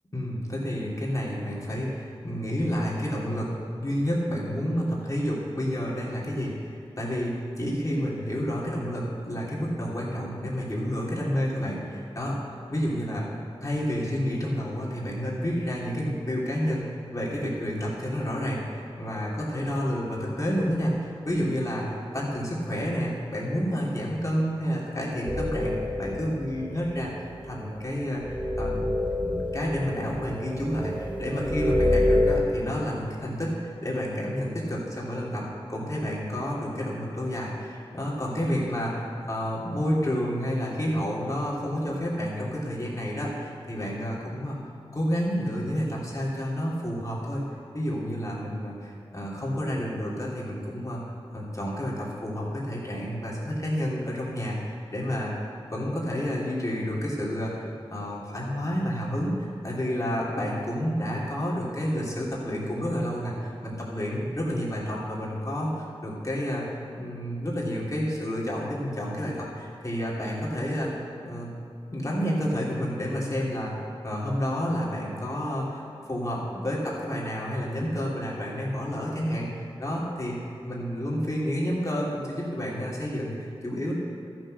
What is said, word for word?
Ừm, thế thì cái này bạn phải nghĩ lại cái động lực duy nhất bạn muốn, ơ, tập thể dục bây giờ đang là cái gì? Tại vì chỉ khi mình hiểu rõ cái động lực là cái bước đầu quan trọng để mà dựng lược cái đam mê thôi bạn. Đó, ví dụ như là thay vì suy nghĩ trong đầu á, thì bạn nên viết ra những cái mục tiêu cá nhân về cái việc luyện tập cho nó rõ ràng và có thể đo lường và thực tế luôn đó nha. Ví dụ như là tăng cường sức khỏe nè, bạn muốn, ơ, giảm cân hay là cải thiện tâm trạng, bạn cứ ghi hết ra thành cái, ơ, ờm, cái để mà não bạn ghi chú lại, để mà khi mà bạn đạt được á, thì nó là một cái thành tích để bạn cảm nhận tích cực sau mỗi lần tập, cũng thấy bạn có được cái động lực lâu dài. Đó, còn cái việc mà, ờ, môi trường hay là khí hậu nó không có cho phép bạn trong cái thời gian này đó, thì bạn, ờ, cũng, ơ, cố gắng lựa những bài tập sao cho nó phù hợp thôi. Ví dụ như là mình, ờ, ờ, không có ra đường được á, thì mình cũng, ơ, ờ, chọn cái bài tập phù hợp với thể trạng và sở thích cá nhân ở trong nhà để mà vẫn có thể là duy trì được cái sự, ờ, ờ, thoải mái và hào hứng. Tại vì là bạn cũng đã có được cái lịch sử tập luyện cũng rất là lâu rồi, mình tập luyện rất là nhiều bài tập và mình có được cái, a, ừm, rất là nhiều cái sự lựa chọn để mình chọn cái bài tập. Thì, à, bạn có thể, a, ờ, lắng nghe cơ thể của mình để mà xem là, ờ, hôm đó là bạn có phù hợp với tập cái bài nào hay là nhóm cơ bài nào bạn đang bỏ lỡ chẳng hạn. Đó, thì mình luân phiên những cái nhóm cơ cũng sẽ giúp cho bạn, a, xây dựng chủ yếu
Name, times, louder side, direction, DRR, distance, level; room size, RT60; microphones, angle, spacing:
voice 1, 0.1-3.5 3.8-12.4 12.7-13.3 13.6-28.8 29.2-44.6 44.9-47.4 47.7-51.0 51.3-55.3 55.7-66.6 67.0-71.5 71.9-75.8 76.1-83.9, equal, 30° left, -5 dB, 3.1 m, -30 dB
sound 1, 25.3-32.4, left 1 dB, 10° right, 0.9 m, -27 dB
13.0 x 6.3 x 6.5 m, 2.4 s
cardioid pair, 50°, 11 cm